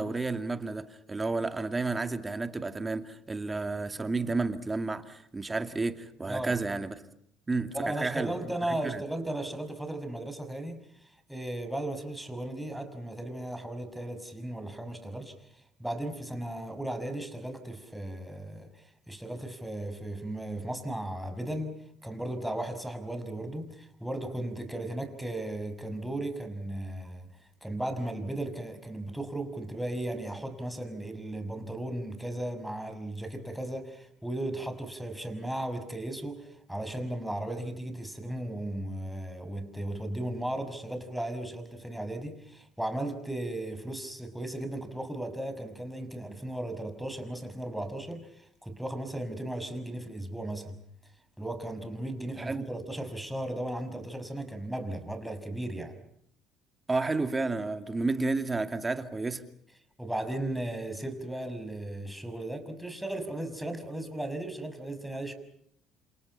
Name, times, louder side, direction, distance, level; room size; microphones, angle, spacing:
voice 1, 0.0-6.9 7.5-8.4 8.8-9.0 52.4-52.7 56.9-59.4, right 3 dB, 20° right, 2.4 m, -31 dB
voice 2, 7.7-27.3 27.6-50.8 51.4-56.0 60.0-65.3, right 1 dB, 5° right, 6.2 m, -36 dB
29.5 x 27.5 x 5.7 m
supercardioid pair, 70°, 0 cm